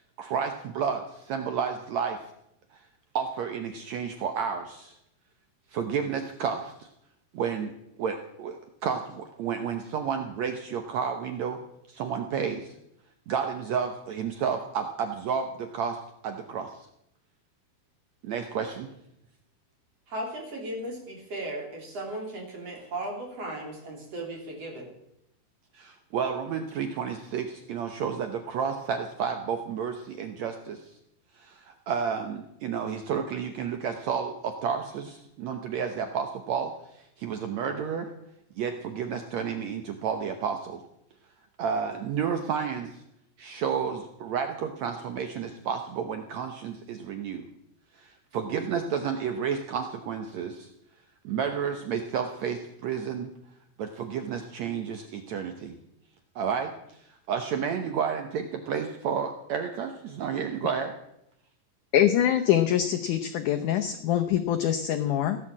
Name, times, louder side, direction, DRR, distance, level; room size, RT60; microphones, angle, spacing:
voice 1, 0.2-2.2 2.7-2.8 3.1-5.0 5.7-6.9 7.3-7.7 8.0-11.6 11.9-12.7 13.3-16.9 18.2-18.9 25.7-30.9 31.4-38.1 38.6-40.8 41.6-43.0 43.4-47.5 48.0-50.7 51.2-53.3 53.8-55.7 56.3-57.0 57.3-60.9, right 7 dB, 80° right, 6 dB, 1.5 m, -31 dB
voice 2, 20.1-24.9, right 1 dB, 40° right, 1 dB, 4.4 m, -36 dB
voice 3, 61.9-65.4, left 10 dB, 80° left, 7 dB, 1.8 m, -24 dB
16.5 x 11.0 x 7.4 m, 0.79 s
omnidirectional pair, 4.6 m